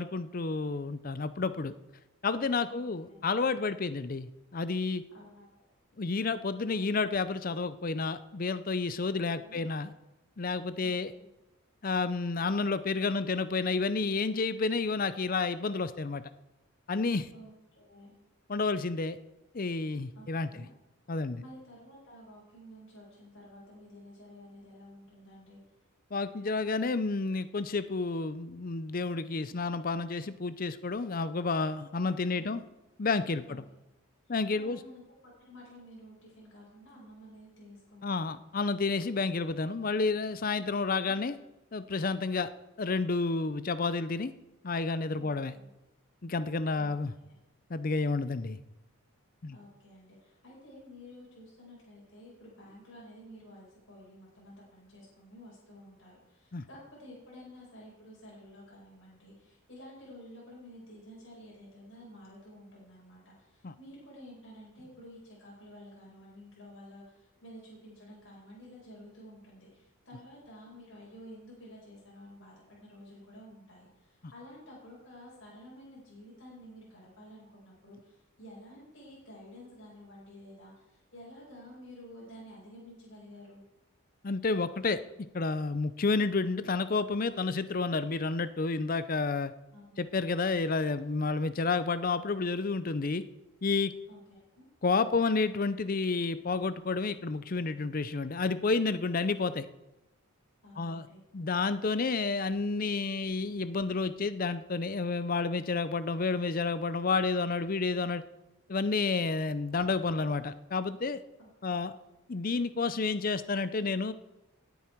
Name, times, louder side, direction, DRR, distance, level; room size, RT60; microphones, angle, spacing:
voice 1, 0.0-1.7 2.2-5.0 6.0-9.9 10.4-11.1 11.8-16.2 16.9-17.3 18.5-19.2 19.5-20.6 21.1-21.4 26.1-32.6 33.0-33.6 34.3-34.8 38.0-41.3 41.7-42.5 42.8-44.3 44.6-45.5 46.2-47.1 47.7-48.6 49.4-49.6 56.5-56.6 63.6-63.7 84.2-85.0 85.3-89.5 90.0-93.2 93.6-93.9 94.8-99.7 100.8-101.1 101.3-108.2 108.7-111.2 111.6-111.9 112.3-114.1, left 4 dB, 40° left, 14 dB, 0.5 m, -30 dB
voice 2, 2.7-3.3 5.1-5.7 9.1-9.7 10.8-11.3 17.3-18.2 20.1-20.7 21.4-25.6 32.0-32.6 33.4-33.6 34.3-38.3 45.2-45.7 46.8-47.3 49.5-83.6 89.7-90.0 94.1-94.7 100.6-101.2 111.4-112.0, equal, 60° left, -5 dB, 5.2 m, -51 dB
18.0 x 9.4 x 4.6 m, 1.0 s
head